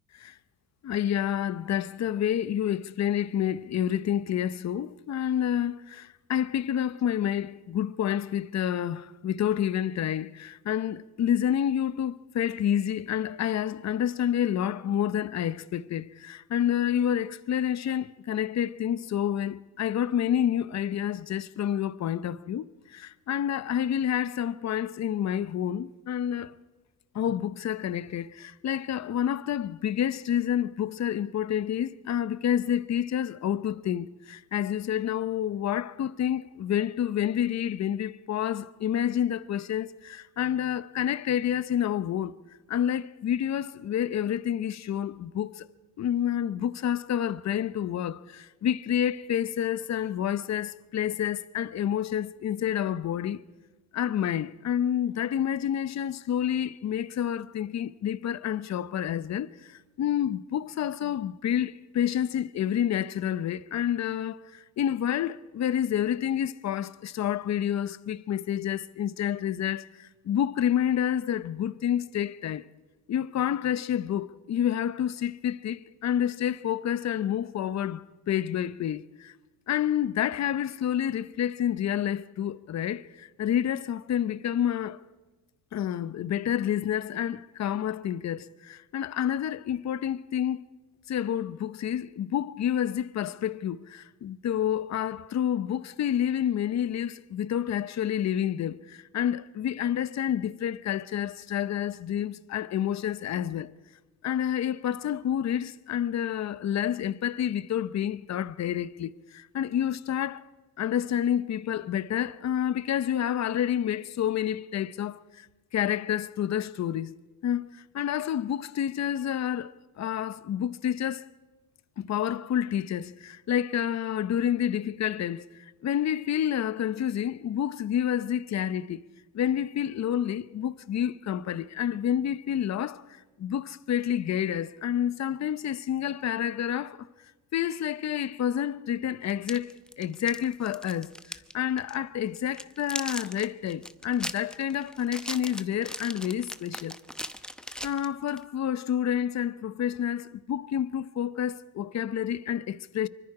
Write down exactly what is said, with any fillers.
Uh, yeah, that's the way you explained it made everything clear. So, and uh, I picked up my, my good points with uh, without even trying. And listening you to felt easy, and I as- understand a lot more than I expected. And uh, your explanation connected things so well. I got many new ideas just from your point of view, and uh, I will add some points in my own. And. Uh, how books are connected, like uh, one of the biggest reason books are important is uh, because they teach us how to think, as you said now, what to think, when to when we read, when we pause, imagine the questions, and uh, connect ideas in our own. Unlike videos where everything is shown, books mm, and books ask our brain to work. We create faces and voices, places and emotions inside our body, our mind, and that imagination slowly makes our thinking deeper and sharper as well. Mm, books also build patience in every natural way, and uh, in world where is everything is fast, short videos, quick messages, instant results, book remind us that good things take time. You can't rush a book, you have to sit with it and stay focused and move forward page by page, and that habit slowly reflects in real life too, right? Readers often become uh, uh, better listeners and calmer thinkers. And another important thing about books is book give us the perspective. Though uh, through books we live in many lives without actually living them, and we understand different cultures, struggles, dreams and emotions as well. And uh, a person who reads and uh, learns empathy without being taught directly, and you start understanding people better uh, because you have already met so many types of characters through the stories. Uh, and also books teachers are uh, books teachers powerful teachers, like uh, during the difficult times when we feel uh, confusing, books give us the clarity. When we feel lonely, books give company, and when we feel lost, books quietly guide us. And sometimes a single paragraph feels like uh, it wasn't written exact, exactly for us and at exact uh, right time, and that kind of connection is rare and very special. Uh, for, for students and professionals, book improve focus, vocabulary, and expression.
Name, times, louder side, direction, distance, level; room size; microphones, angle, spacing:
voice 1, 0.8-26.5 27.1-42.4 42.7-45.7 46.0-53.4 53.9-72.6 73.1-79.3 79.7-85.0 85.7-90.6 91.1-103.7 104.2-110.4 110.8-115.5 115.7-121.3 122.0-129.0 129.3-137.1 137.5-146.9 147.8-153.1, left 10 dB, 45° left, 0.8 m, -29 dB
sound 1, 139.3-141.5 141.8-142.0 142.3-148.4, left 1 dB, ahead, 0.8 m, -38 dB
25.5 x 24.5 x 4.9 m
cardioid pair, 115°, 38 cm